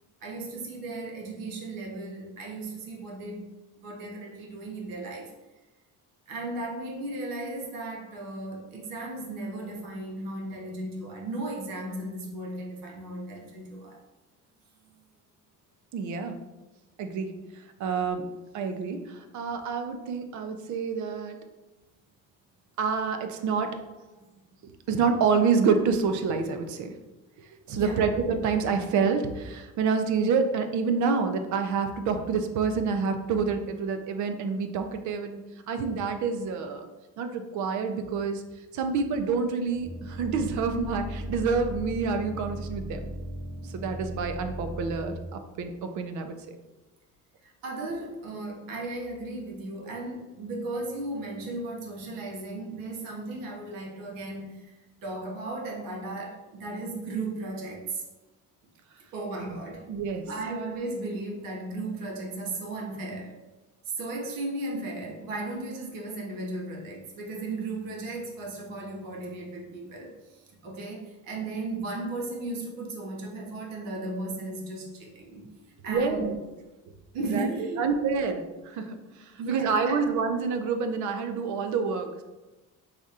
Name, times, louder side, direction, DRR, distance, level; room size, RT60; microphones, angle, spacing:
voice 1, 0.2-3.5 3.8-5.3 6.3-14.0 24.1-24.3 27.7-28.0 47.4-54.7 55.0-58.0 59.1-59.9 60.3-63.4 63.8-76.2 77.1-77.9 79.4-80.0, right 2 dB, 85° right, -1 dB, 1.0 m, -35 dB
voice 2, 15.9-16.4 17.0-17.3 17.8-18.3 18.5-21.4 22.8-23.8 24.9-26.9 27.7-36.9 37.2-38.4 38.7-43.0 43.6-46.3 59.9-60.3 75.9-76.3 77.3-77.5 77.8-82.2, right 5 dB, 60° right, 7 dB, 0.6 m, -27 dB
sound 1, 39.7-45.1, right 1 dB, ahead, 0.6 m, -37 dB
5.0 x 4.1 x 2.5 m, 1.1 s
cardioid pair, 160°, 33 cm